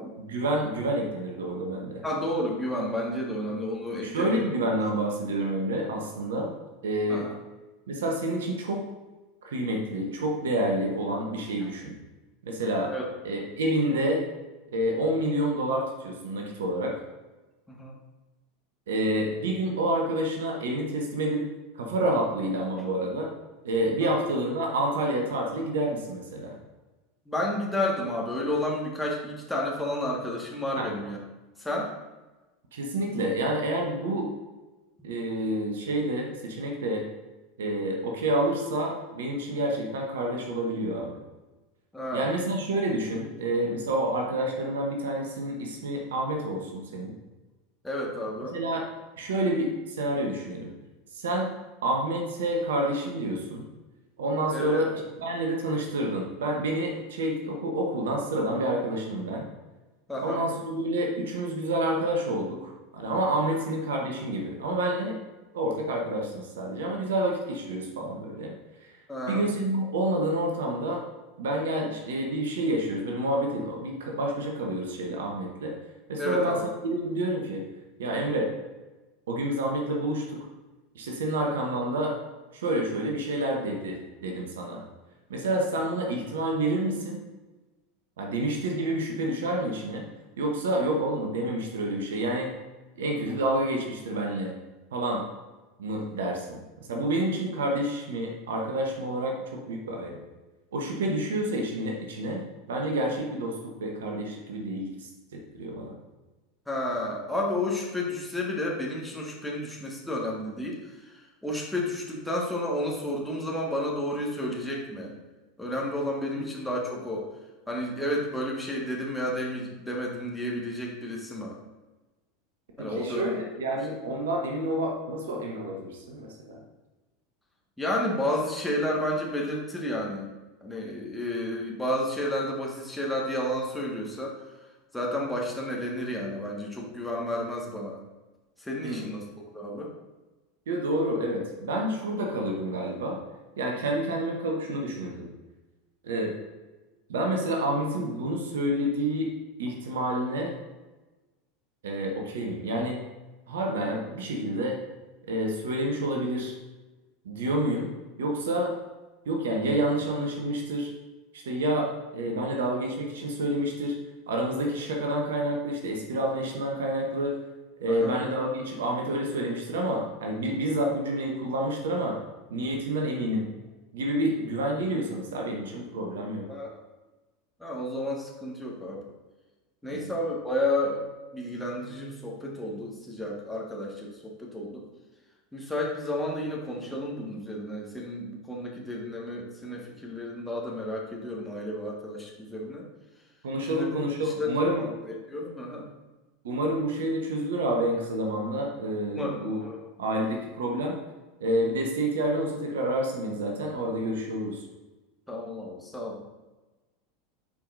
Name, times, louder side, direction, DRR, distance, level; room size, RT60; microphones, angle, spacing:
voice 1, 0.2-2.0 4.0-6.5 6.8-7.2 7.9-8.8 9.4-12.0 12.4-12.9 13.2-14.2 14.7-16.9 18.9-21.4 21.7-23.3 23.6-26.6 30.8-30.9 32.7-34.3 35.0-37.0 37.6-41.2 42.1-47.1 48.5-48.9 49.2-50.7 51.1-51.5 51.8-53.6 54.2-54.9 55.2-59.4 60.2-65.2 65.5-68.5 69.3-71.0 71.4-75.8 76.1-77.6 78.0-78.5 79.3-80.4 80.9-82.2 82.5-84.8 85.3-87.2 88.2-90.0 90.4-92.5 93.0-94.5 94.9-95.2 95.8-100.2 100.7-105.9 116.4-116.5 122.8-126.6 138.8-139.1 140.7-143.2 143.6-145.3 146.0-146.3 147.1-149.3 149.6-150.5 151.8-153.0 153.5-154.8 155.2-156.5 157.2-157.9 158.2-158.7 159.3-160.9 161.4-164.0 164.3-167.4 167.8-172.2 172.5-173.5 173.9-176.5 179.9-180.1 193.4-194.8 196.4-199.6 200.0-201.0 201.4-204.6, right 1 dB, 65° right, 1 dB, 1.0 m, -28 dB
voice 2, 2.0-4.6 7.1-7.3 12.9-13.1 17.7-17.9 22.8-22.9 27.3-31.2 31.6-31.9 41.9-42.3 47.8-48.6 54.5-54.8 60.1-60.4 63.5-63.6 69.1-69.4 76.2-76.7 106.7-115.1 115.6-117.3 117.7-121.6 122.8-123.4 127.8-130.3 130.6-134.4 134.9-138.0 138.6-139.9 167.9-168.2 176.5-176.8 177.6-179.0 179.8-181.1 181.3-184.9 185.5-192.9 193.6-193.9 194.2-195.9 199.2-199.9 205.3-206.3, left 1 dB, 5° left, -3 dB, 1.6 m, -31 dB
10.5 x 4.8 x 2.6 m, 1.1 s
figure-of-eight pair, 80°, 0 cm